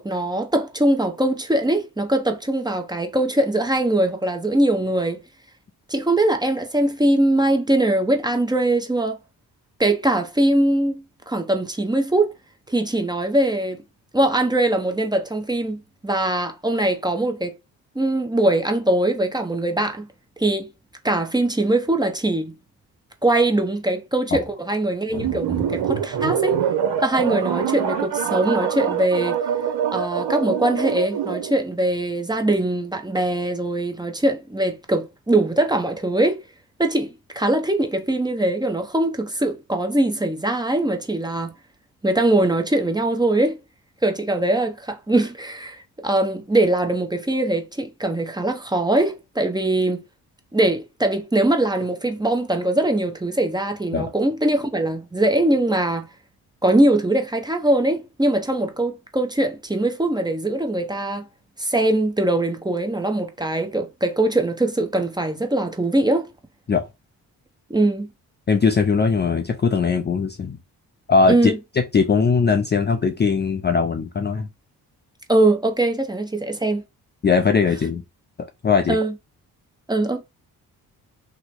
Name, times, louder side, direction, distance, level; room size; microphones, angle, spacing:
voice 1, 0.0-5.2 5.9-9.2 9.8-12.3 12.7-13.8 14.1-17.5 17.9-20.1 20.4-20.7 21.0-22.6 23.2-26.6 27.0-29.4 29.9-36.4 36.8-41.5 42.0-43.6 44.0-50.0 50.5-56.0 56.6-61.2 61.6-66.3 67.7-68.1 71.3-71.6 75.3-76.8 78.9-79.1 79.9-80.2, right 1 dB, 10° right, 0.8 m, -21 dB
sound 1, 25.1-31.6, right 8 dB, 70° right, 0.8 m, -24 dB
voice 2, 68.5-70.6 71.1-74.5 77.2-78.0 78.6-79.0, left 5 dB, 25° left, 0.4 m, -20 dB
2.9 x 2.1 x 4.1 m
supercardioid pair, 55°, 40 cm